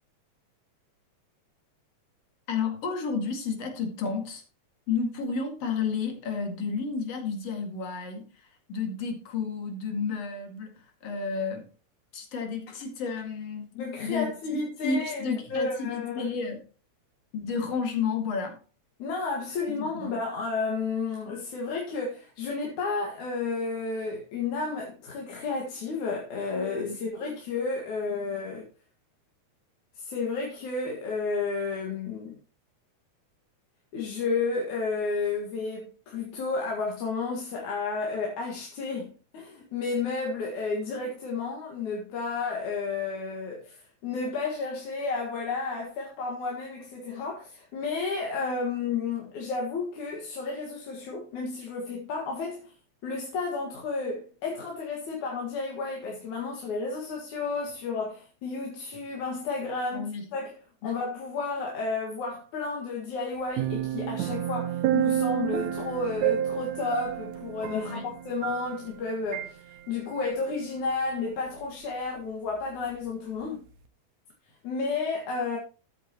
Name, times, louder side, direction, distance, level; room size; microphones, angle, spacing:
voice 1, 2.5-4.4 4.9-10.7 11.0-11.7 12.1-13.7 14.0-16.6 17.3-18.6 19.7-20.1 26.9-27.0 59.9-60.2 60.8-60.9 67.7-68.1, left 5 dB, 60° left, 3.1 m, -31 dB
voice 2, 13.7-16.4 19.0-28.7 30.0-32.4 33.9-52.7 53.0-60.5 60.8-73.6 74.6-75.6, left 4 dB, 80° left, 3.3 m, -32 dB
sound 1, 63.6-69.0 69.3-69.5, right 11 dB, 80° right, 2.2 m, -29 dB
13.0 x 8.6 x 2.9 m
omnidirectional pair, 3.3 m